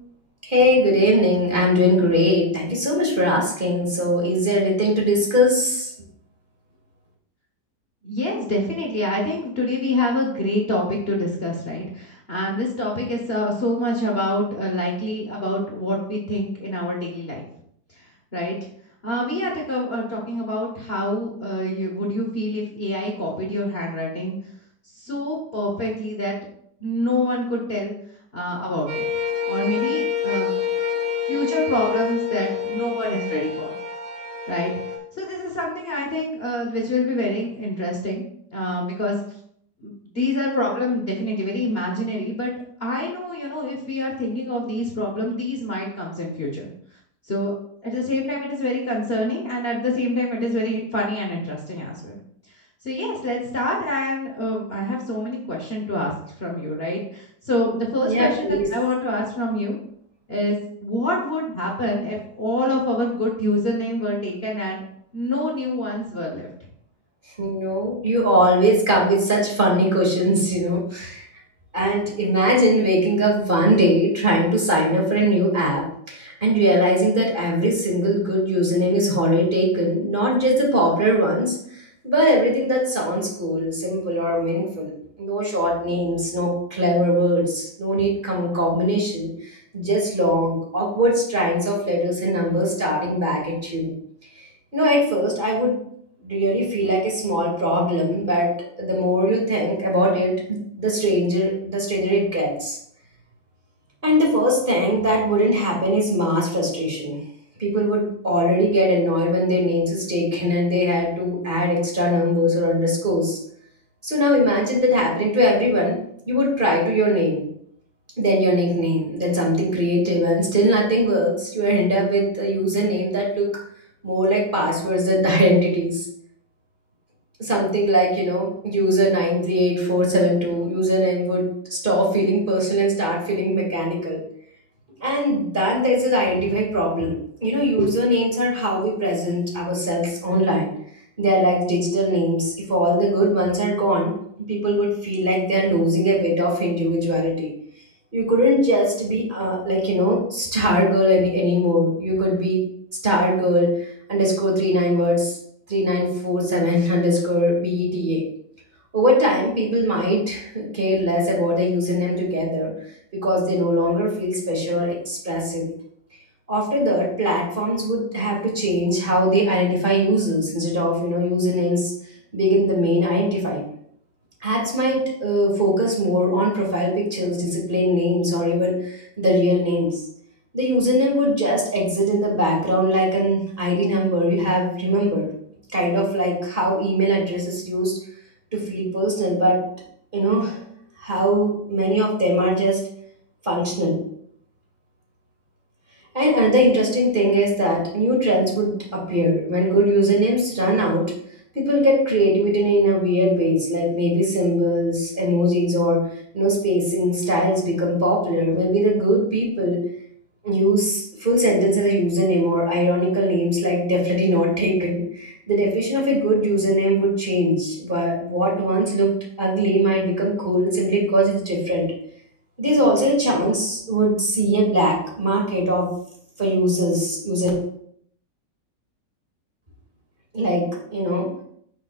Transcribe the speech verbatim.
Hey, good evening. I'm doing great. Thank you so much for asking. So, is there anything to discuss? Yes, definitely. I think today we have a great topic to discuss, right? And this topic is uh, so much about uh, likely about what we think in our daily life, right? Uh, we are talk- uh, talking about how uh, you, would you feel if A I copied your handwriting so perfectly that no one could tell uh, about it, or maybe um, future problems that no one is ready for, right? So this is something I think uh, which will be very interesting uh, because mm, these are problem definitely very imaginary, but I know, you know, if we are thinking of these problems, these might comes in future. So at the same time it is very concerning, and at the same time it is very funny and interesting as well. So yes, let's start. And uh, I have so many questions to ask from you, right? So the first Yeah, question that I please. want to ask from you is, what would happen if all of our good username were taken and no new ones were left? You know, you always come with such funny questions, you know. And imagine waking up one day trying to sign up for a new app and realizing that every single good username is already taken, not just the popular ones, but everything that sounds cool, simple, or meaningful. No short names, no clever words, no neat com- combination, just long, awkward strings of letters and numbers starting back at you. You know, at first, I would really feel like a small problem, but the more you think about it, the stranger, the stranger it gets. And the first thing that wouldn't happen is mass frustration. People would already get annoyed when their names is taken and they had to add extra numbers or underscores. So now imagine that happening to everyone. You would try to your name, then your nickname, then something creative, and still nothing works. You end up with a username that look more like passwords than identities. Something like, you know, user nine three eight four seven two username would stop feeling personal and start feeling mechanical. And then there's an identify problem. You know, usernames are how we present ourselves online. They're like digital names. If all the good ones are gone, people would feel like they're losing a bit of individuality. You couldn't just be uh, like, you know, star girl any, anymore. You could be star girl underscore three nine words three nine four seven underscore beta. Over time, people might care less about the username together because they no longer feel special or expressive. After that, platforms would have to change how they identify users instead of, you know, usernames being the main identifier. Apps might uh, focus more on profile pictures, discipline names, or even the real names. The username would just exit in the background like an I D number you have remembered, kind of like how email addresses used to feel personal, but you know how many of them are just functional. And another interesting thing is that new trends would appear when good usernames run out. People get creativity in a weird ways, like maybe symbols, emojis, or you know spacing styles become popular. Maybe the good people use full sentences as a username or ironical names like definitely not taken. The definition of a good username would change. Wha- What once looked ugly might become cool simply because it's different. There's also a chance would see a black market of for users user like you know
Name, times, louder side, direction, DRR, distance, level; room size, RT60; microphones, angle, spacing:
voice 1, 0.4-5.9 58.0-58.7 67.4-71.2 71.7-81.6 82.0-84.9 85.2-93.9 94.7-95.8 96.2-98.5 98.8-102.8 104.0-107.2 107.6-113.4 114.0-116.0 116.3-117.5 118.2-123.5 124.0-126.0 127.4-131.4 131.7-134.2 135.0-137.1 137.4-140.7 141.2-144.1 144.5-147.5 148.1-152.6 153.0-155.4 155.7-158.2 158.9-162.7 163.2-165.6 166.5-171.9 172.3-173.6 174.4-180.0 180.5-185.3 185.7-188.0 188.5-189.6 190.1-190.6 191.0-192.8 193.4-194.0 196.1-201.1 201.5-206.0 206.3-209.8 210.4-219.1 219.4-221.9 222.6-225.9 226.4-227.5 230.3-230.6 230.9-231.3, equal, 30° right, -3 dB, 2.6 m, -20 dB
voice 2, 8.0-17.4 18.3-18.6 19.0-24.4 25.0-26.4 26.8-27.9 28.3-29.0 29.5-30.6 31.3-33.7 34.5-34.7 35.1-38.2 38.5-39.2 39.8-42.5 42.8-46.7 47.3-47.5 47.8-52.2 52.8-56.1 56.4-59.8 60.3-64.8 65.1-66.5, left 1 dB, 40° left, -1 dB, 1.4 m, -26 dB
sound 1, 28.9-35.0, left 7 dB, 80° right, 2.2 m, -27 dB
11.0 x 6.2 x 2.4 m, 0.66 s
omnidirectional pair, 1.8 m